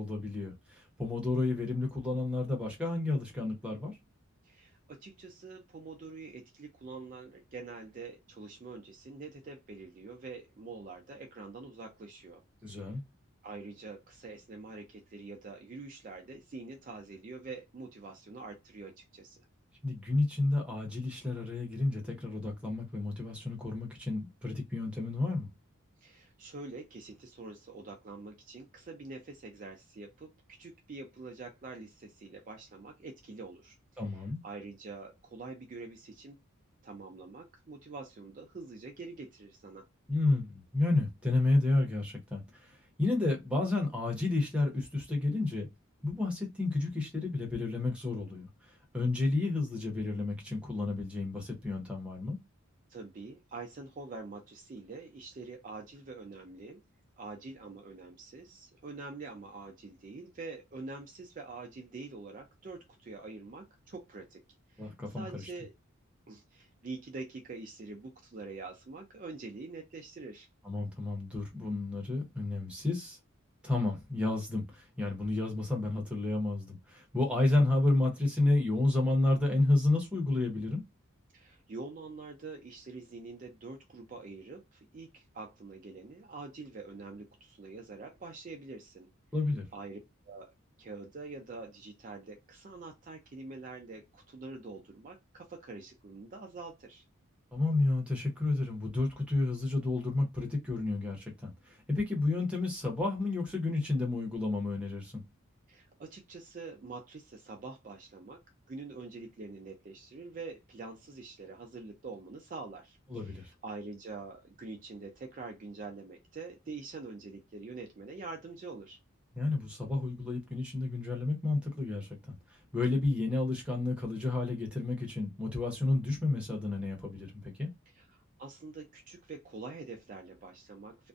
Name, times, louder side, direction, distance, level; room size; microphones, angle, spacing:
voice 1, 0.0-4.0 12.6-13.0 19.8-25.5 34.0-34.4 40.1-45.7 46.0-52.4 64.8-65.4 70.6-73.2 73.6-80.8 89.3-89.7 97.5-105.2 113.1-113.5 119.3-127.7, left 2 dB, 5° right, 0.7 m, -31 dB
voice 2, 4.4-12.9 13.4-19.4 26.0-33.8 34.1-36.4 36.8-39.9 52.9-56.8 57.2-64.4 64.7-65.7 66.3-70.5 81.3-89.1 89.7-90.0 90.3-90.5 90.8-97.0 105.7-108.4 108.7-119.0 127.9-131.1, right 3 dB, 40° right, 0.4 m, -45 dB
2.5 x 2.1 x 2.4 m
head